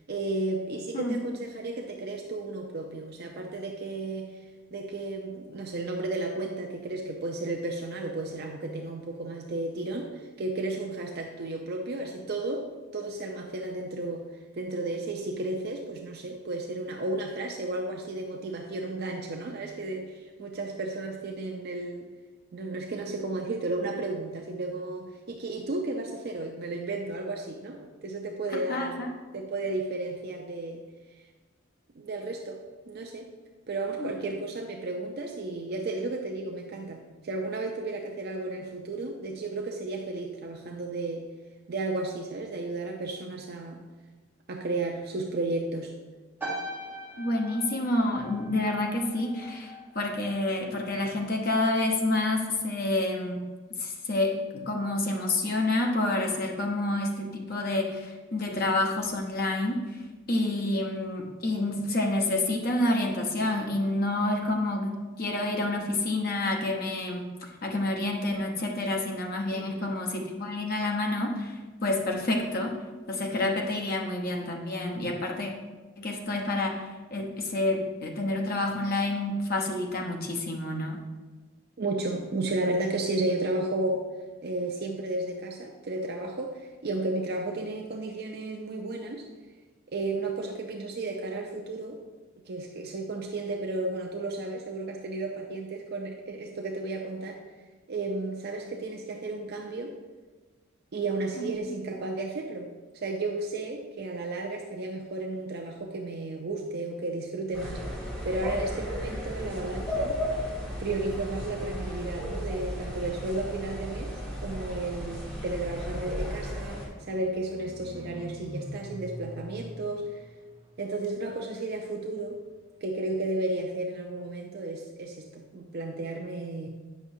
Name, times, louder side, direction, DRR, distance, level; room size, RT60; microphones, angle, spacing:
voice 1, 0.0-4.3 4.7-14.2 14.5-22.1 22.5-30.8 32.0-32.6 32.9-33.3 33.7-41.2 41.7-43.8 44.5-46.0 69.5-69.9 81.8-84.0 84.4-89.2 89.9-92.0 92.5-97.4 97.9-99.9 100.9-102.7 102.9-107.8 108.2-110.2 110.8-120.2 120.8-122.4 122.8-126.7, right 2 dB, 55° right, 1 dB, 0.5 m, -33 dB
voice 2, 28.7-29.1 34.0-34.1 47.2-53.4 53.8-60.0 60.3-72.7 73.1-75.5 76.0-81.0 101.4-101.5, left 2 dB, 50° left, 1 dB, 0.9 m, -28 dB
sound 1, 46.4-51.0 51.3-51.7, right 1 dB, 10° right, 1.2 m, -41 dB
sound 2, 107.5-116.9, equal, 10° left, 1.9 m, -34 dB
Livestock farm animals working animals, 116.0-120.8 121.0-121.7 122.2-122.3, equal, 25° right, 2.1 m, -44 dB
8.0 x 5.9 x 2.7 m, 1.3 s
head